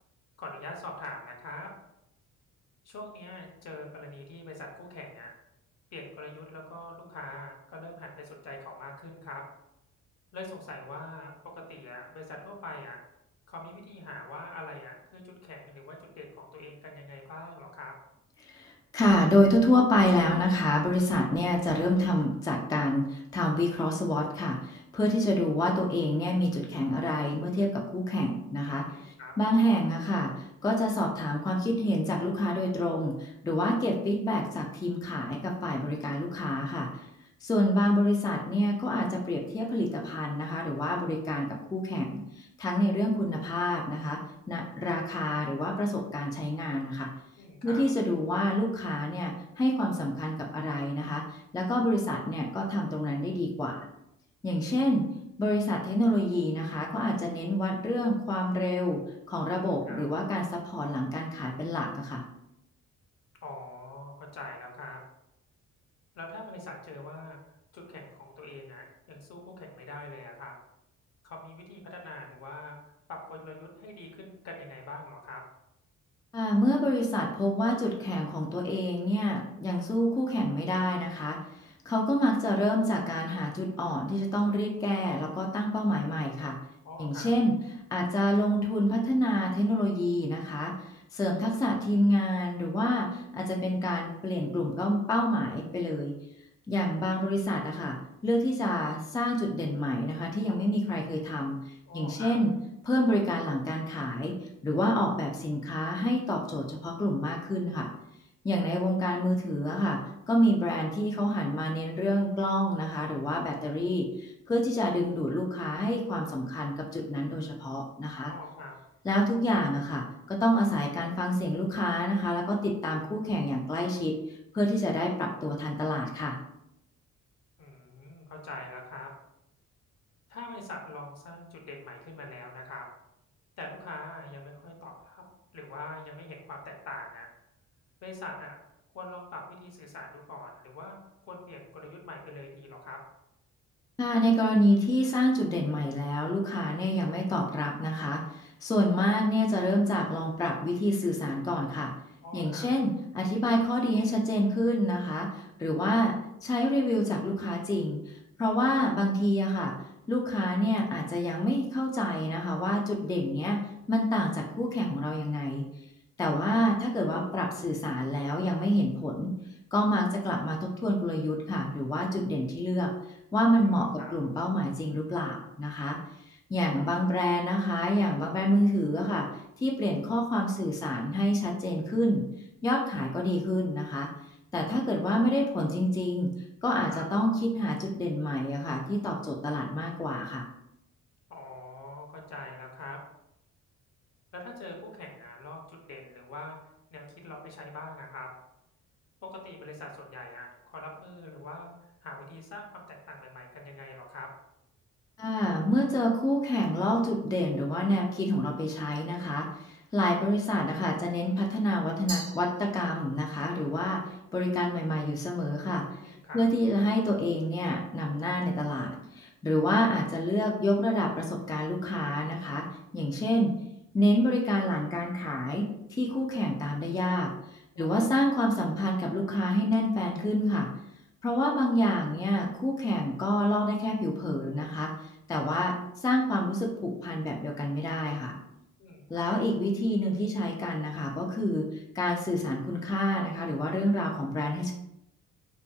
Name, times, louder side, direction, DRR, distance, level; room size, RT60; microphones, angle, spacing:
voice 1, 0.4-1.7 2.8-5.3 5.9-9.4 10.3-13.0 13.5-17.9 28.9-29.3 47.4-47.8 59.5-60.0 63.4-65.0 66.1-67.4 67.7-70.5 71.2-75.4 86.8-87.3 101.9-102.4 118.3-118.8 127.6-129.1 130.3-132.9 133.6-135.2 135.5-137.3 138.0-138.6 138.9-141.0 141.2-143.0 152.2-152.7 158.5-158.9 173.6-174.1 186.6-187.1 191.3-193.0 194.3-198.3 199.2-204.3 216.0-216.4 227.7-227.9 238.8-239.3, left 2 dB, 55° left, 2 dB, 0.7 m, -43 dB
voice 2, 18.4-37.1 37.4-44.2 44.5-47.1 47.6-51.2 51.5-53.8 54.4-55.1 55.4-59.0 59.3-62.2 76.3-86.6 87.0-87.5 87.9-96.1 96.7-98.0 98.2-102.5 102.9-104.4 104.6-107.9 108.4-110.0 110.3-118.3 119.0-126.4 144.0-151.9 152.3-159.7 160.1-163.6 163.9-165.6 166.2-169.3 169.7-172.9 173.3-176.0 176.3-179.3 179.6-182.2 182.6-184.1 184.5-186.3 186.6-190.4 205.2-222.6 222.9-223.5 223.9-225.6 225.9-230.7 231.2-234.9 235.3-238.4 239.1-244.7, left 1 dB, 15° left, 0 dB, 0.3 m, -28 dB
Glass, 212.1-213.3, right 2 dB, 70° right, 1.1 m, -40 dB
2.7 x 2.2 x 2.2 m, 0.82 s
cardioid pair, 90°, 30 cm